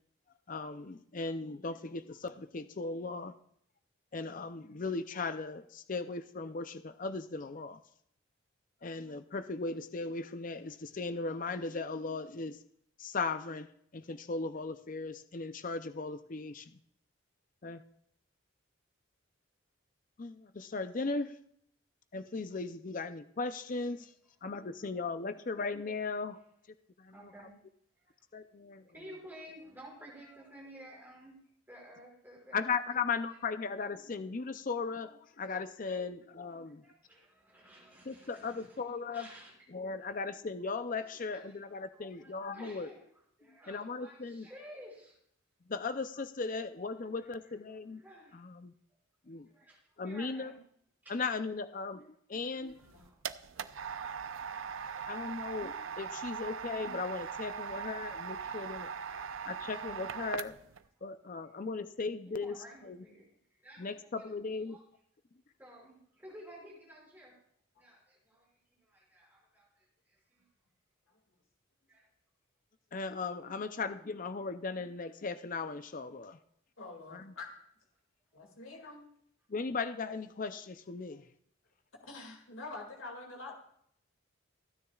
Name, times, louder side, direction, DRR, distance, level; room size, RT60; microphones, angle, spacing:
voice 1, 0.5-3.3 4.1-7.8 8.8-12.6 13.0-13.7 13.9-16.7 17.6-17.8 20.2-21.4 22.1-24.1 24.4-26.4 27.0-27.3 28.3-28.9 32.5-36.8 38.1-39.3 39.7-42.9 43.7-44.5 45.7-48.0 48.3-48.7 49.3-49.5 50.0-50.5 51.1-52.8 55.1-58.9 59.5-60.6 61.0-62.6 62.8-63.0 63.8-64.8 72.9-76.4 77.1-77.3 79.5-81.2, left 4 dB, 40° left, 10 dB, 0.5 m, -37 dB
voice 2, 27.1-27.5 28.0-28.1 28.9-31.4 31.7-33.0 36.8-38.8 39.1-39.6 41.1-43.1 43.4-45.2 47.9-48.4 49.5-50.6 51.0-51.2 52.4-53.2 53.8-55.5 57.6-58.7 59.1-59.4 59.7-59.8 62.2-63.2 63.5-64.1 64.7-64.8 65.6-67.4 67.8-68.5 68.8-70.4 71.9-72.1 78.3-78.5, equal, 10° right, -4 dB, 5.8 m, -54 dB
sound 1, 52.7-60.8, right 6 dB, 75° right, 0.6 m, -40 dB
voice 3, 76.8-77.5 78.3-79.1 82.0-83.5, left 3 dB, 80° left, 1 dB, 2.2 m, -46 dB
28.5 x 9.9 x 2.4 m, 0.68 s
head